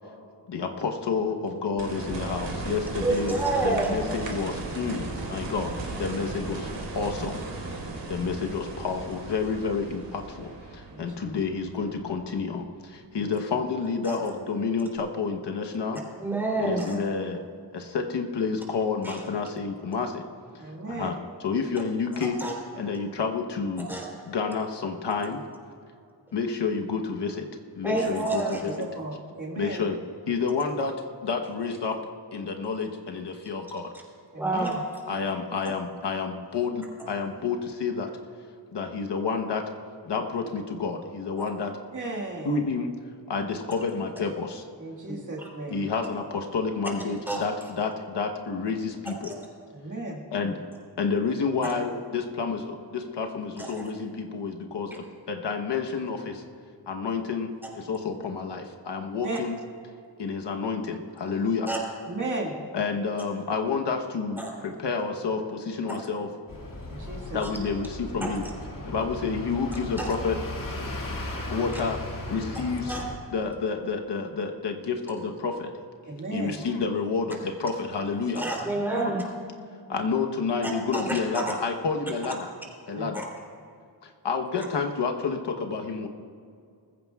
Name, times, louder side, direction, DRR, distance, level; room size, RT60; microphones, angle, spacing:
voice 1, 0.5-16.0 16.6-17.4 17.7-20.2 20.9-21.2 21.4-22.4 22.8-23.9 24.3-25.4 26.3-27.5 27.8-28.9 29.5-30.0 30.3-31.0 31.2-32.0 32.3-33.9 34.5-38.1 38.7-39.6 40.0-41.7 42.4-42.9 43.3-44.7 45.7-49.3 50.3-50.6 51.0-56.4 56.9-59.6 60.2-61.7 62.7-66.3 67.3-68.5 68.9-70.4 71.5-72.0 72.3-72.9 73.3-75.7 76.3-78.4 79.9-82.5 82.9-83.3 84.0-86.1, left 5 dB, 70° left, 3 dB, 1.1 m, -29 dB
sound 1, 1.8-12.7 15.0-15.1, right 2 dB, 80° right, 2.5 m, -36 dB
voice 2, 3.0-3.9 14.0-14.1 16.2-17.0 19.0-19.2 22.4-22.5 23.9-24.1 27.8-28.6 34.4-34.7 41.4-41.5 47.3-47.4 49.3-49.4 61.7-61.8 64.4-64.5 65.9-66.0 67.4-67.5 70.0-70.1 72.9-73.0 78.4-79.2 80.6-81.2 83.1-83.2, right 2 dB, 5° right, -3 dB, 3.1 m, -28 dB
voice 3, 20.6-21.1 27.9-28.0 28.9-29.8 34.3-34.7 41.9-42.6 44.8-45.9 49.7-50.3 59.2-59.4 62.0-62.7 66.9-67.4 69.0-69.1 76.1-76.5 78.9-79.0 82.9-83.1, right 2 dB, 45° right, -2 dB, 1.8 m, -35 dB
sound 2, 66.5-73.1, left 1 dB, 50° left, 2.0 m, -36 dB
20.5 x 15.0 x 2.4 m, 2.4 s
wide cardioid pair, 150°, 43 cm